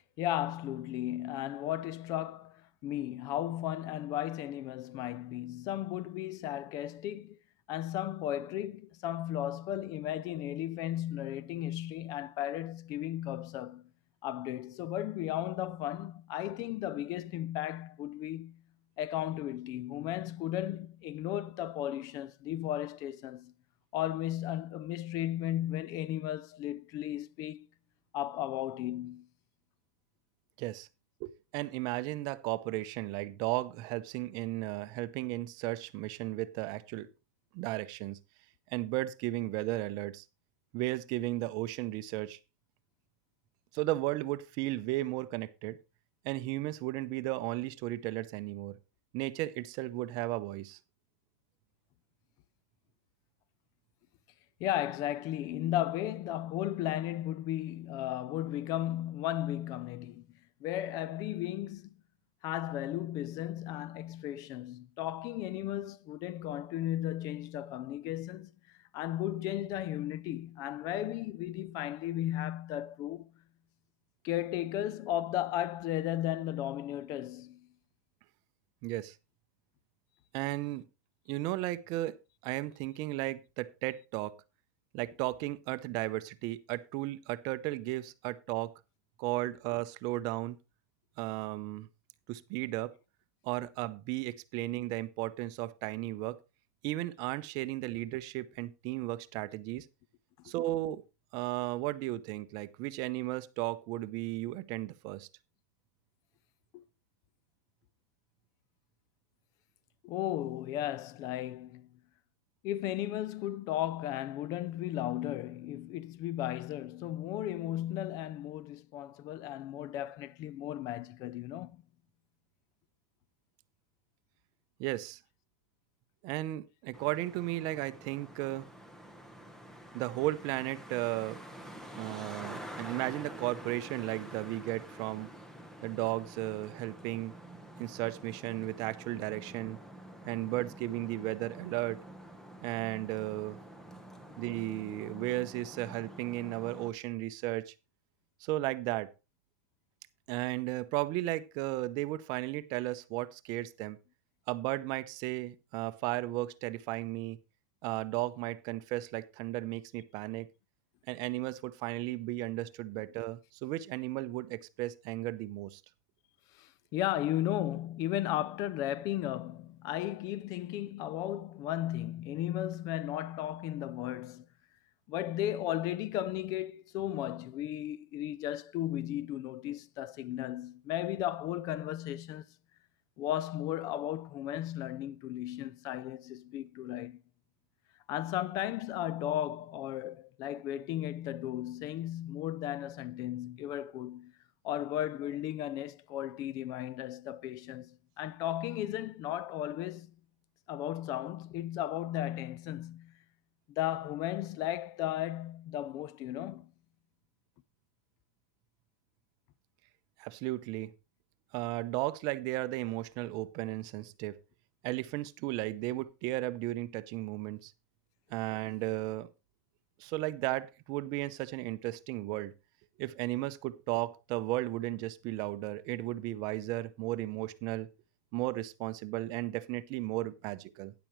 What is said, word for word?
Yeah, absolutely. And what struck me, how fun and wise animals might be. Some would be sarcastic and some poetic, some philosophical. Imagine elephants narrating history and parrots giving cups up updates. So, but beyond the fun, I think the biggest impact would be accountability. Humans couldn't ignore the pollutions, deforestations, or mis- mistreatment when animals literally speak up about it. Yes. And imagine the cooperation like dog helping in uh, helping in search mission with the actual directions and birds giving weather alerts, whales giving the ocean research. So the world would feel way more connected and humans wouldn't be the only storytellers anymore. Nature itself would have a voice. Yeah, exactly. In the way, the whole planet would be uh, would become one big community, where every wings has value, presence, and expressions. Talking animals wouldn't continue to change the communications and would change the humanity. And maybe we finally we have the true caretakers of the earth rather than the dominators. Yes. And you know, like uh, I am thinking like the TED talk, like talking Earth diversity. A tool, a turtle gives a talk called uh, "Slow Down" um, to speed up, or a bee explaining the importance of tiny work. Even ants sharing the leadership and teamwork strategies. So, uh, what do you think? Like, which animals talk would be you attend the first? Oh yes, like if animals could talk and wouldn't be louder, if it's be wiser, so more emotional and more responsible and more definitely more magical, you know. Yes, and according to me, like I think. Uh, the whole planet uh, uh, and imagine the corporation like the we get from the dogs uh, helping in search mission with actual direction and birds giving the weather alert and uh, the whales is uh, helping in our ocean research, so like that. And uh, probably like uh, they would finally tell us what scares them. A bird might say uh, fireworks terrifying me, a dog might confess like thunder makes me panic, and animals would finally be understood better. So which animal would express anger the most? Yeah, you know, even after wrapping up, I keep thinking about one thing. Animals may not talk in the words, but they already communicate so much. We we just too busy to notice the signals. Maybe the whole conversations was more about humans learning to listen, silence, speak to write. And sometimes a dog or like waiting at the door sings more than a sentence ever could. Or bird building a nest quality remind us the patience. And talking isn't not always about sounds, it's about the attentions. The humans like that the most, you know. Absolutely. Uh, dogs like they are the emotional, open, and sensitive. Elephants too, like they would tear up during touching moments, and uh, so like that, it would be in such an interesting world. If animals could talk, the world wouldn't just be louder; it would be wiser, more emotional, more responsible, and definitely more magical.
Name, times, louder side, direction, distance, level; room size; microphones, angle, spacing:
voice 1, 0.2-7.4 7.7-13.9 14.2-18.6 19.0-23.5 23.9-27.7 28.1-29.3 54.6-60.3 60.6-61.9 62.4-68.5 68.9-73.3 74.2-77.7 100.4-100.5 106.7-106.8 110.0-111.9 112.6-121.8 166.5-174.5 175.1-182.5 183.2-187.2 188.1-194.3 194.6-200.1 200.7-203.1 203.7-206.7, left 13 dB, 40° left, 0.5 m, -35 dB
voice 2, 31.2-37.1 37.5-38.2 38.7-40.2 40.7-42.4 43.7-45.8 46.2-48.8 49.1-50.8 78.8-79.2 80.3-80.9 81.3-82.2 82.4-84.4 84.9-88.7 89.2-90.6 91.2-91.9 92.3-92.9 93.4-96.4 96.8-99.9 100.4-101.0 101.3-105.3 124.8-125.2 126.2-128.7 129.9-131.4 131.9-135.3 135.8-137.3 137.8-139.8 140.2-142.0 142.6-143.6 144.4-147.7 148.4-149.1 150.3-154.0 154.5-157.4 157.8-160.5 161.1-165.8 210.2-210.9 211.5-214.4 214.8-217.7 218.3-219.3 220.0-222.5 223.0-227.9 228.3-230.9, right 17 dB, 45° right, 0.7 m, -35 dB
Traffic noise roadway noise, 126.9-146.9, right 1 dB, 5° left, 1.2 m, -48 dB
12.0 x 10.5 x 3.2 m
supercardioid pair, 150°, 9 cm